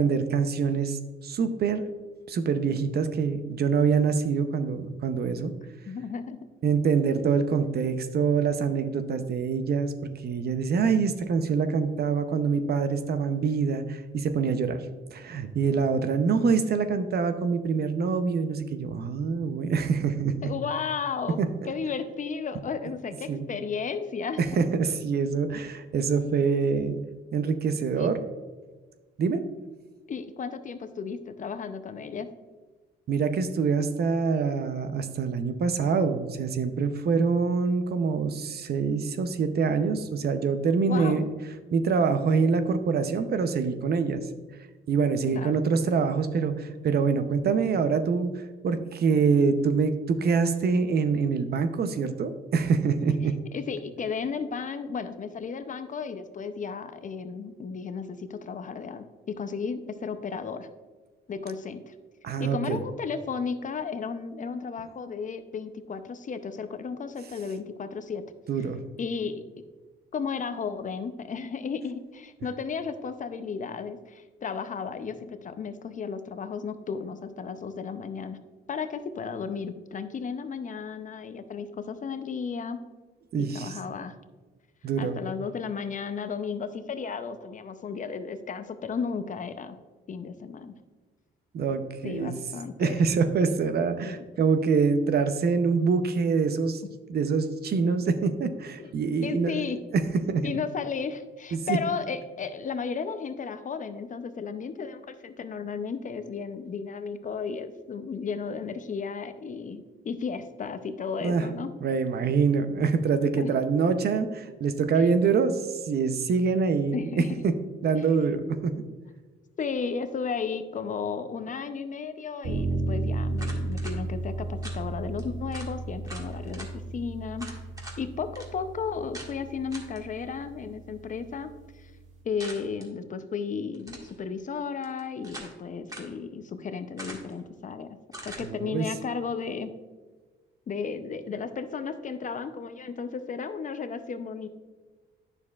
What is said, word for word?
aprender canciones súper, súper viejitas que yo no había nacido cuando, cuando eso. Entender todo el contexto, las anécdotas de ellas, porque ella dice, ay, esta canción la cantaba cuando mi padre estaba en vida y se ponía a llorar. Y la otra, no, esta la cantaba con mi primer novio y no sé qué. Yo, ah, bueno. ¡Wow! ¡Qué divertido! O sea, qué sí. experiencia. Sí, eso, eso fue enriquecedor. Dime. ¿Y cuánto tiempo estuviste trabajando con ellas? Mira que estuve hasta, hasta el año pasado, o sea, siempre fueron como seis o siete años, o sea, yo terminé ¡Wow! Mi trabajo ahí en la corporación, pero seguí con ellas. Y bueno, seguí con Claro. otros trabajos, pero, pero bueno, cuéntame ahora tú, porque tú, me, tú quedaste en, en el banco, ¿cierto? Sí, quedé en el banco, bueno, me salí del banco y después ya eh, dije, necesito trabajar de algo. Y conseguí ser operadora de call center. Y Ah, como ok. era una telefónica, era un, era un trabajo de veinticuatro siete, o sea, era un concepto de veinticuatro siete. Duro. Y como era joven y no tenía responsabilidades, trabajaba, yo siempre tra- me escogía los trabajos nocturnos hasta las dos de la mañana, para que así pueda dormir tranquila en la mañana y hacer mis cosas en el día. Y Ish, trabajaba hasta las duro. dos de la mañana, domingos y feriados, teníamos un día de descanso, pero nunca era fin de semana. Ok, Sí, sí, bastante. eso pues era como que entrarse en un buque de esos, de esos chinos y, y Y no, sí, y no salir. Pero sí, eh, eh, la mayoría de la gente era joven, entonces el ambiente de un call center normalmente es bien dinámico y es lleno de energía y, y fiestas y todo eso, ah, ¿no? me imagino, tras de que trasnochan, les toca bien duro, si siguen ahí dando duro. Sí, estuve ahí como un año y medio y después ya me, me pidieron que sea capacitadora de los nuevos, ya entré en horario de oficina y poco a poco fui haciendo mi carrera en esa empresa. Eh, después fui supervisora y después fui subgerente de diferentes áreas, hasta que terminé a Pues, cargo de, de, de, de las personas que entraban como yo, entonces era una relación bonita.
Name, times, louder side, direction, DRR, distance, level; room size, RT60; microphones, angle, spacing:
voice 1, 0.0-1.9 2.3-5.5 6.6-9.9 10.2-14.8 15.1-20.3 21.4-21.5 23.3-23.4 24.4-27.0 27.3-28.2 29.2-29.4 33.1-41.2 41.7-44.3 44.9-53.4 62.2-62.8 68.5-68.8 83.3-83.8 84.8-85.2 91.5-92.3 92.8-96.8 97.1-99.6 99.9-100.4 101.5-101.8 111.2-111.5 111.8-117.6 117.8-118.8 138.4-138.9, right 5 dB, 55° right, 9 dB, 0.6 m, -25 dB
voice 2, 5.9-6.5 20.4-21.4 21.6-24.5 28.0-28.1 30.1-32.3 40.9-41.3 45.3-45.5 53.5-60.7 61.3-61.9 62.4-68.2 69.0-69.4 70.1-78.4 78.7-82.9 83.5-84.2 85.0-89.8 90.1-90.7 92.0-93.0 93.8-94.3 98.8-98.9 99.2-99.9 100.4-111.7 113.4-113.5 116.9-117.4 119.6-127.5 128.0-131.9 132.2-138.0 138.2-139.7 140.7-144.5, left 5 dB, 40° left, 10 dB, 0.6 m, -34 dB
sound 1, 122.4-132.2, right 2 dB, 80° right, 1.8 m, -34 dB
sound 2, 123.4-124.0 124.6-124.8 125.2-125.3 125.5-125.7 126.1-126.7 127.4-128.0 128.3-128.5 129.1-129.3 129.7-130.0 132.4-132.9 133.7-134.1 134.8-135.6 135.9-136.1 137.0-137.4 138.1-138.5, right 1 dB, 15° right, 1.6 m, -42 dB
9.7 x 6.5 x 2.4 m, 1.3 s
cardioid pair, 90°, 20 cm